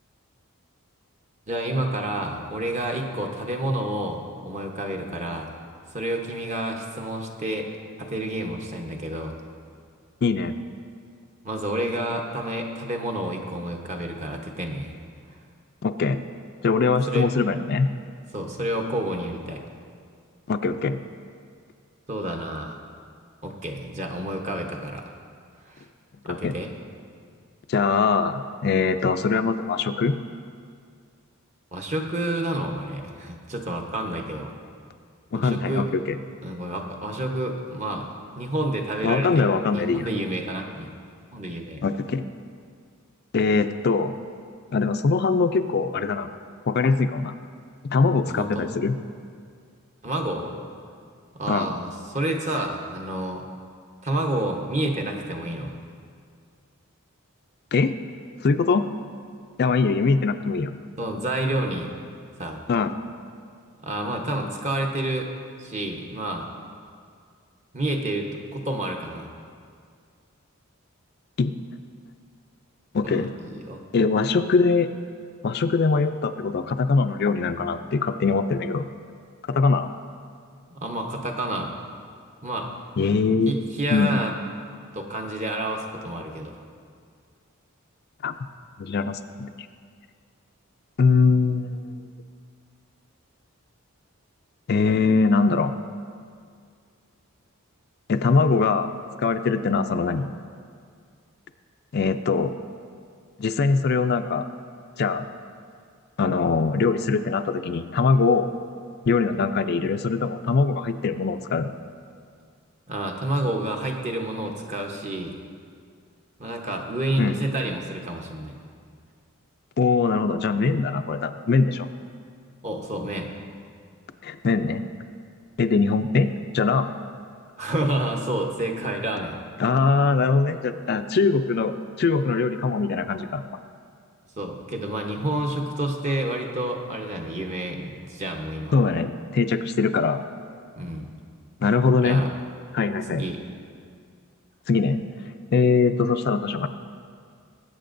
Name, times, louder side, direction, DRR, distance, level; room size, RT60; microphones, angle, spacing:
voice 1, 1.5-5.5 5.9-7.7 8.0-9.3 11.4-14.9 17.1-17.3 18.3-19.6 22.1-22.8 23.4-25.0 25.7-25.8 26.2-26.7 31.7-34.5 35.3-35.9 36.4-38.1 38.4-40.9 41.3-41.8 48.2-48.7 50.0-50.5 51.3-53.5 54.0-55.8 61.0-61.9 62.4-62.6 63.8-65.3 65.6-66.5 67.7-69.3 73.1-73.2 73.4-73.8 80.7-81.7 82.4-82.7 83.5-84.3 84.9-86.5 112.9-115.3 116.4-118.5 122.6-123.3 127.6-129.4 134.4-138.7 140.8-141.1 142.0-142.3 143.1-143.4, right 1 dB, 30° right, 2 dB, 0.9 m, -29 dB
voice 2, 10.2-10.6 15.8-16.2 16.6-17.9 20.5-21.0 26.3-26.5 27.7-30.2 35.3-36.2 39.0-40.1 41.8-42.3 43.3-44.2 44.7-46.3 46.7-47.4 47.8-49.0 51.5-51.7 57.7-58.0 58.4-58.9 59.6-60.7 62.7-63.0 71.4-71.5 72.9-73.3 73.9-74.9 75.4-78.8 79.5-79.9 83.0-83.5 83.9-84.2 88.2-88.3 88.8-89.5 91.0-92.0 94.7-95.7 98.1-99.0 99.2-100.3 101.9-102.5 103.4-104.5 105.0-105.3 106.2-108.5 109.1-111.7 117.2-117.4 119.8-121.9 124.2-124.9 125.6-127.0 129.6-133.4 138.7-140.2 141.6-142.2 142.7-143.2 144.7-145.0 145.5-146.7, left 4 dB, 45° left, 8 dB, 0.3 m, -22 dB
20.5 x 8.2 x 2.6 m, 2.2 s
head